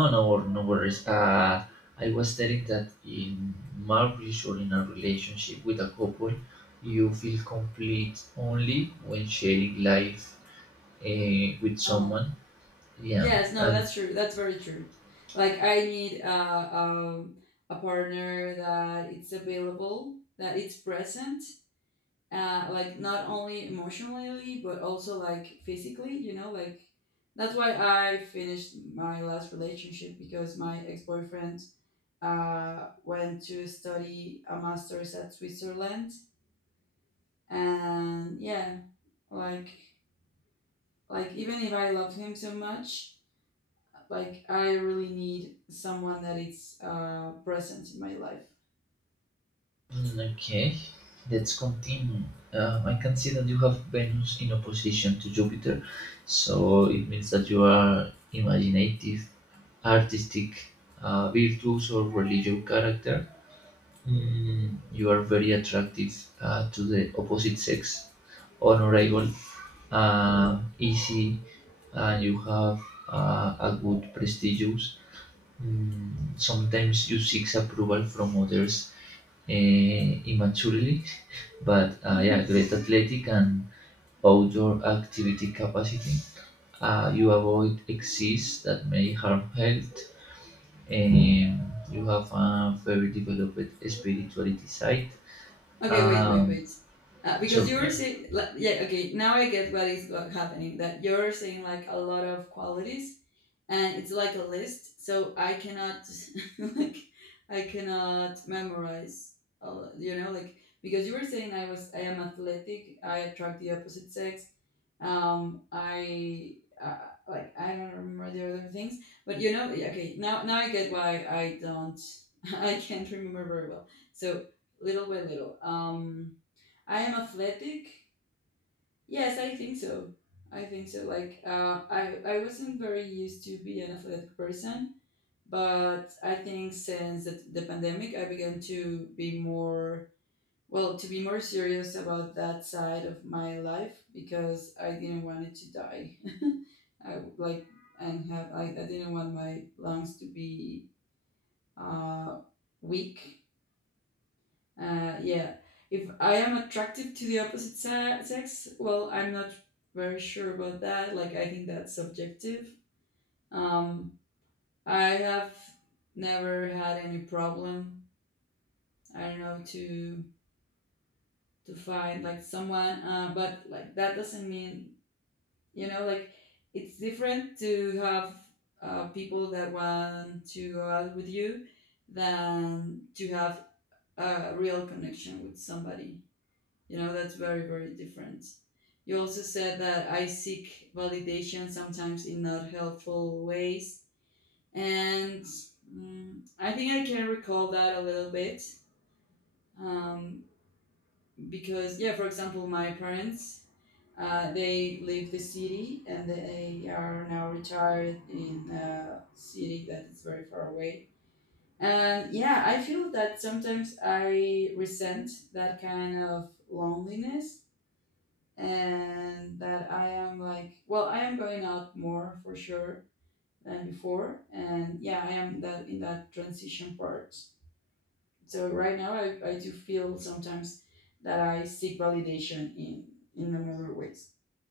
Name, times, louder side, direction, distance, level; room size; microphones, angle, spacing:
voice 1, 0.0-1.6 2.0-10.6 11.0-12.3 13.0-13.3 13.6-13.8 49.9-50.9 51.3-59.2 59.8-60.6 61.0-63.6 64.0-71.4 71.9-75.3 75.6-79.2 79.5-83.8 84.2-86.5 86.8-90.6 90.9-95.5 95.9-96.5 97.5-97.9, right 1 dB, 5° right, 0.5 m, -26 dB
voice 2, 11.8-12.2 13.2-14.9 15.3-17.3 17.7-21.5 22.3-26.7 27.4-31.6 32.2-36.2 37.5-38.8 39.3-39.8 41.1-43.1 43.9-48.4 71.1-72.2 82.1-82.4 95.8-96.6 97.2-103.1 103.7-104.8 105.0-109.1 109.6-110.5 110.8-114.4 115.0-122.2 122.4-124.5 124.8-126.3 126.9-127.9 129.1-130.1 130.5-134.9 135.5-140.1 140.7-146.6 147.0-150.8 151.8-152.4 152.8-153.3 154.8-155.6 155.9-159.6 159.9-162.7 163.5-164.1 164.9-165.7 166.2-168.0 169.1-170.2 171.7-174.9 175.7-176.4 176.7-178.4 178.8-181.7 182.1-183.6 184.2-186.2 186.9-188.5 189.1-193.9 194.7-198.7 199.8-200.4 201.4-203.5 204.1-211.0 211.8-217.5 218.6-223.0 223.6-227.4 228.5-230.7 231.2-234.2, left 2 dB, 60° left, 0.8 m, -32 dB
2.2 x 2.0 x 3.6 m
head